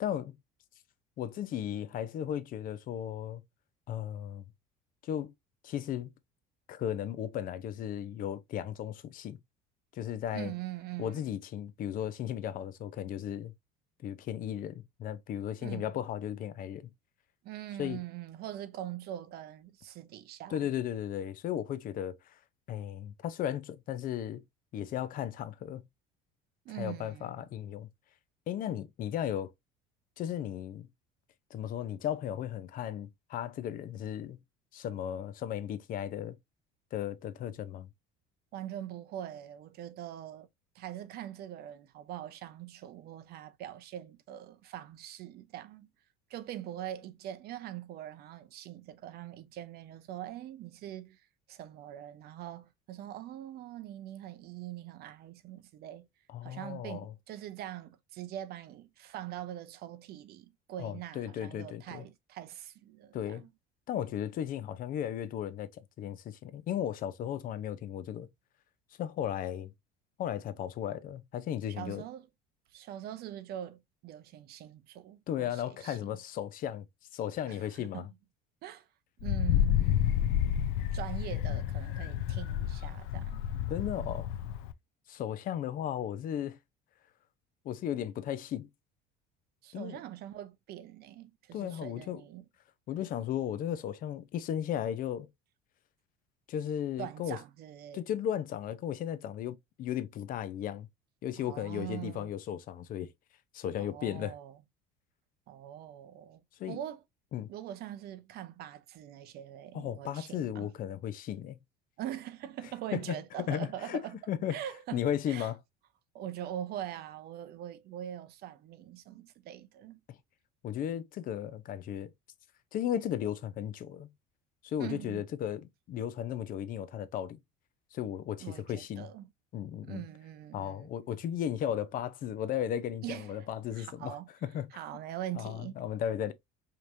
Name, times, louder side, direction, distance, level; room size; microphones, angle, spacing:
voice 1, 0.0-0.3 1.2-3.4 3.9-4.4 5.0-5.3 5.6-6.1 6.7-9.4 9.9-10.5 11.0-13.5 14.0-16.9 17.8-18.0 20.5-22.2 22.7-24.4 24.7-25.8 26.8-27.9 28.5-29.5 30.2-30.9 31.5-34.4 34.7-36.4 36.9-37.9 56.3-57.1 60.8-62.0 63.1-63.5 63.9-68.3 69.0-69.7 70.2-72.0 75.3-76.9 77.1-78.1 83.7-84.3 85.1-86.6 87.6-88.7 89.7-90.0 91.5-92.2 92.9-95.3 96.5-97.4 97.9-100.9 101.2-103.1 103.5-104.3 106.6-106.8 107.3-107.5 109.7-111.6 112.9-113.2 113.5-114.0 114.3-114.6 114.9-115.6 120.6-122.1 122.7-124.1 124.6-127.4 127.9-129.1 129.5-130.0 130.5-134.1 134.4-134.7 135.3-136.3, left 10 dB, 45° left, 0.6 m, -35 dB
voice 2, 10.3-11.3 15.6-16.0 17.4-20.7 26.6-27.5 38.5-40.5 40.7-45.9 46.3-56.1 56.4-63.5 71.7-72.3 72.7-76.2 77.5-78.1 78.6-78.9 79.2-80.5 80.9-83.5 89.6-92.4 97.0-98.0 101.4-102.3 103.8-104.6 105.5-107.0 107.5-110.7 112.0-114.2 114.5-115.5 116.1-120.0 124.8-125.2 128.4-129.3 129.8-130.9 133.0-133.5 133.7-134.3 134.7-135.8, right 12 dB, 55° right, 0.7 m, -43 dB
Wind, 79.2-84.7, left 10 dB, 90° left, 0.6 m, -30 dB
5.1 x 3.0 x 2.6 m
cardioid pair, 130°, 20 cm